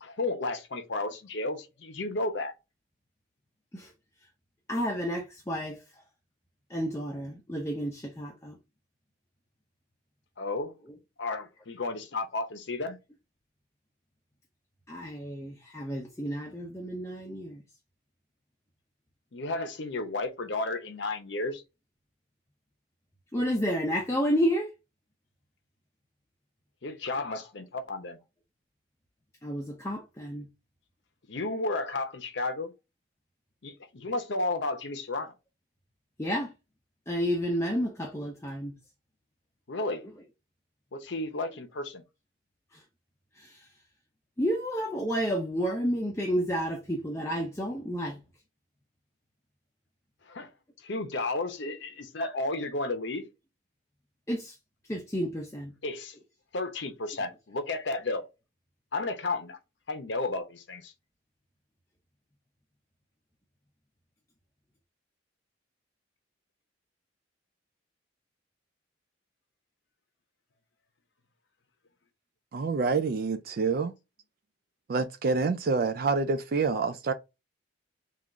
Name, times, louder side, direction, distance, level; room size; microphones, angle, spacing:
voice 1, 0.0-2.5 10.4-10.7 11.2-13.0 19.3-21.6 26.8-28.2 31.3-32.7 33.6-35.3 39.7-40.1 40.9-42.0 50.3-50.5 50.8-53.2 55.8-56.2 56.5-58.2 58.9-59.6 59.9-60.9, left 2 dB, 65° left, 0.7 m, -32 dB
voice 2, 4.7-5.8 6.7-8.6 14.9-17.6 23.3-24.7 29.4-30.5 36.2-36.5 37.1-38.7 42.7-42.8 43.3-43.7 44.4-48.2 54.3-54.6 54.9-55.7, equal, 15° left, 0.5 m, -31 dB
voice 3, 72.5-73.9 74.9-77.1, right 4 dB, 45° right, 0.3 m, -27 dB
3.8 x 2.4 x 4.4 m
head